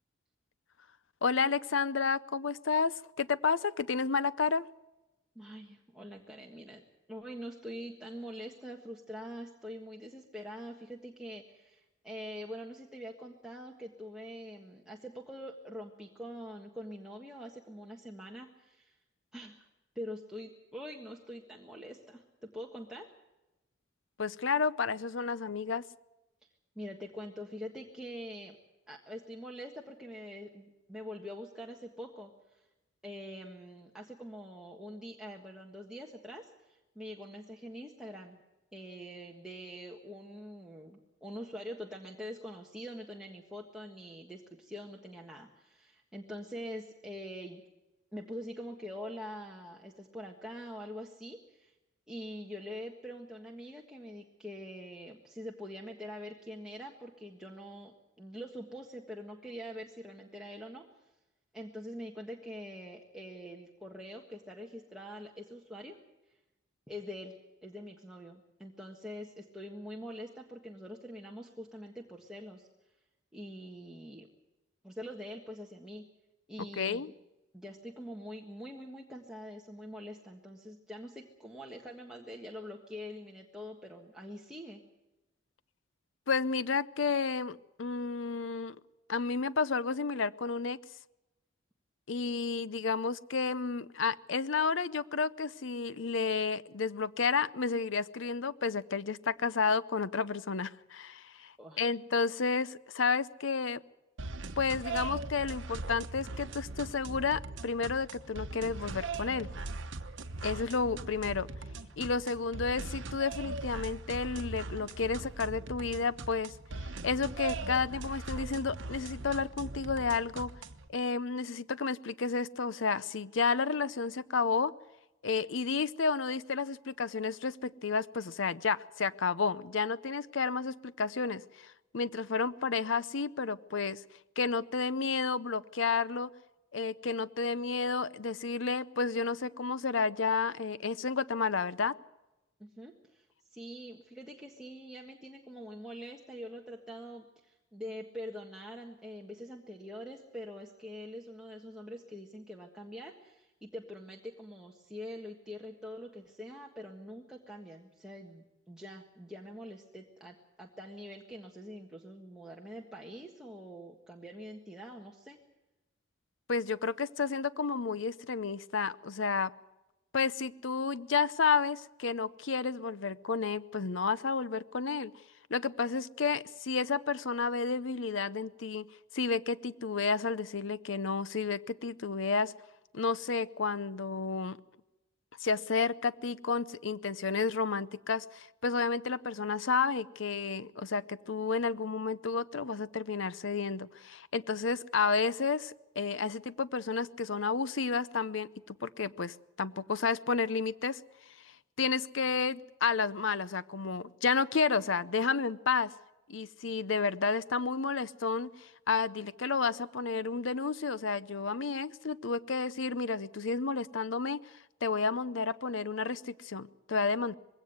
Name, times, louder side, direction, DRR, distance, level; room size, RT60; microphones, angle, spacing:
voice 1, 1.2-4.7 24.2-25.8 76.8-77.1 86.3-88.8 89.1-90.8 92.1-103.8 104.6-109.5 110.4-111.5 112.0-116.5 117.0-120.5 120.9-124.7 125.2-134.0 134.4-136.3 136.7-141.9 166.5-169.5 170.1-175.1 175.5-178.9 179.1-182.5 182.9-184.6 185.4-201.0 201.4-205.9 206.3-214.4 214.8-217.3, left 5 dB, 75° left, 17 dB, 0.7 m, -31 dB
voice 2, 5.3-19.0 19.3-19.7 19.9-23.1 26.7-28.6 28.9-32.7 33.0-38.4 38.7-47.6 48.1-51.7 52.1-61.1 61.5-66.0 66.9-67.3 67.6-72.7 73.3-74.3 74.8-76.0 76.5-77.1 77.5-84.8 101.6-101.9 142.6-165.4, equal, 5° right, -1 dB, 1.5 m, -45 dB
sound 1, 104.2-120.9, right 3 dB, 70° right, 1.1 m, -40 dB
21.0 x 17.0 x 7.9 m, 1.0 s
head